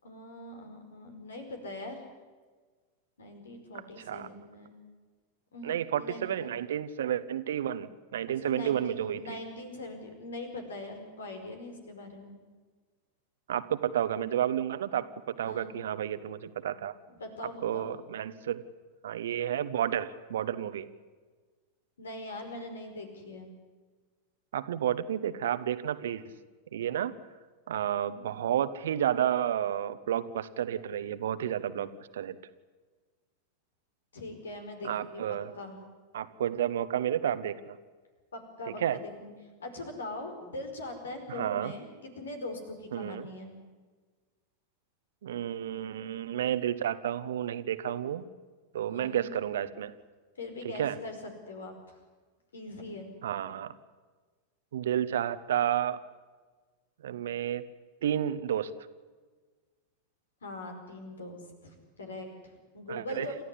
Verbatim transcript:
नहीं पता यार, नाइनटीन फोर्टी सेवन नहीं forty seven nineteen seventy one nineteen seventy one में जो हुई थी। नाइनटीन सेवेंटी नहीं पता यार, कोई आइडिया नहीं इसके बारे में। आपको पता होगा, मैं जवाब दूंगा ना तो आपको पता होगा कि हाँ भाई ये तो मुझे पता था। आपको मैं आंसर, हाँ ये है बॉर्डर, बॉर्डर मूवी। नहीं यार मैंने नहीं देखी है। आपने बॉर्डर नहीं देखा? आप देखना प्लीज, ये ना आ, बहुत ही ज्यादा ब्लॉकबस्टर हिट रही है, बहुत ही ज्यादा ब्लॉकबस्टर हिट। ठीक है मैं देखूंगी आप पक्का। आपको जब मौका मिले तो आप देखना, पक्का ठीक है? अच्छा बताओ, दिल चाहता है हाँ में कितने दोस्तों की कहानी है? मैं दिल चाहता हूँ नहीं देखा हूँ तो मैं गेस करूंगा इसमें। फिर भी गेस कर सकते हो आप, इजी है। हाँ दिल चाहता में तीन दोस्त। हाँ तीन दोस्त, करेक्ट।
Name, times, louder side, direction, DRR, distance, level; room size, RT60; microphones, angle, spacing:
voice 1, 0.0-2.0 3.2-4.8 5.5-6.5 8.4-12.4 15.4-15.7 17.2-17.9 22.0-23.5 28.2-28.5 34.1-35.2 35.5-35.8 38.3-39.3 39.6-43.5 48.9-49.3 50.3-51.2 51.5-51.7 52.5-53.1 60.4-63.4, left 2 dB, 70° left, 6 dB, 5.1 m, -42 dB
voice 2, 5.6-9.4 13.5-16.9 17.6-18.6 19.0-20.9 24.5-26.3 26.7-27.1 27.7-32.3 34.8-35.5 36.1-37.8 38.8-39.0 41.3-41.7 42.9-43.3 45.2-48.2 48.7-49.9 50.7-51.0 53.2-53.7 54.7-56.0 57.0-57.6 58.0-58.7 62.9-63.3, right 10 dB, 60° right, 13 dB, 1.2 m, -31 dB
28.5 x 14.0 x 9.9 m, 1.4 s
figure-of-eight pair, 90°, 0 cm